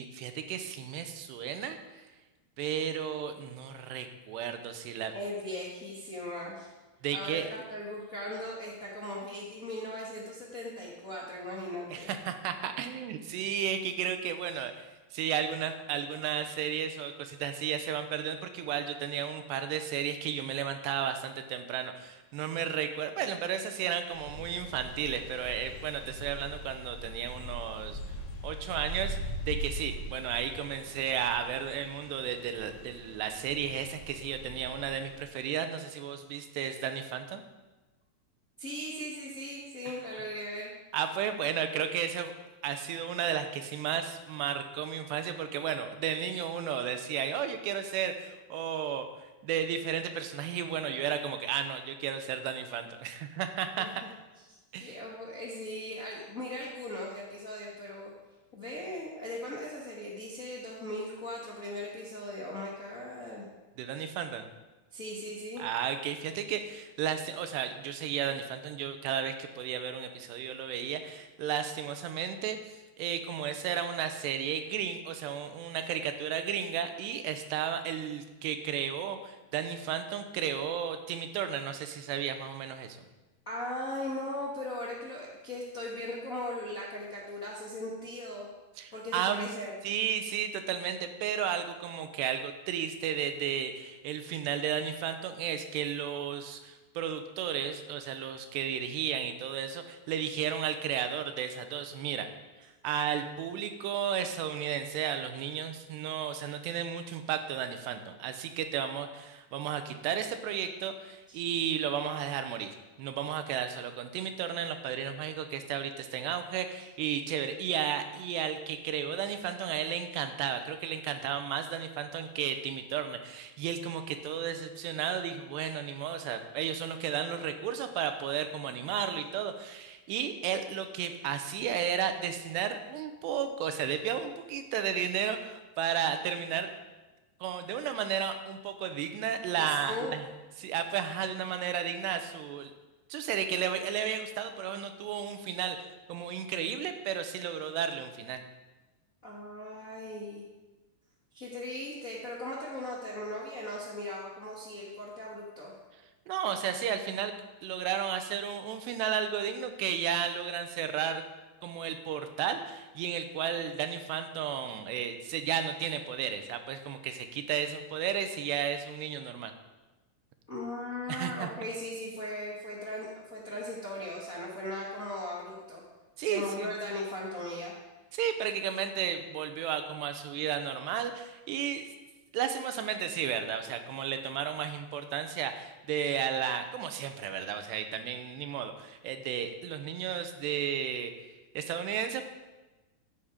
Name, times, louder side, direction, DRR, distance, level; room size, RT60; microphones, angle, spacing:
voice 1, 0.0-2.1 2.6-5.1 7.0-7.5 11.9-28.0 28.4-29.2 29.4-37.4 40.9-42.3 42.6-49.1 49.4-53.9 54.7-55.0 63.8-64.5 65.6-72.6 73.0-83.0 88.8-89.5 89.8-102.3 102.6-136.7 137.4-140.2 140.6-142.7 143.1-145.8 146.1-148.4 156.3-157.3 157.6-161.2 161.6-169.5 171.1-171.5 176.2-176.7 178.1-181.8 182.3-191.3 191.6-192.3, right 9 dB, 85° right, 8 dB, 3.0 m, -33 dB
voice 2, 5.1-6.7 7.1-12.1 38.6-40.7 53.8-54.1 54.7-58.1 58.5-63.4 64.9-65.6 83.4-88.5 88.9-89.7 102.9-103.0 111.3-111.4 139.6-140.1 145.6-145.8 149.2-150.5 151.3-155.7 170.5-175.8 176.2-177.7, left 1 dB, 80° left, -5 dB, 0.7 m, -38 dB
sound 1, 24.1-35.2, equal, 60° left, 2.7 m, -41 dB
13.0 x 8.4 x 5.1 m, 1.2 s
omnidirectional pair, 4.8 m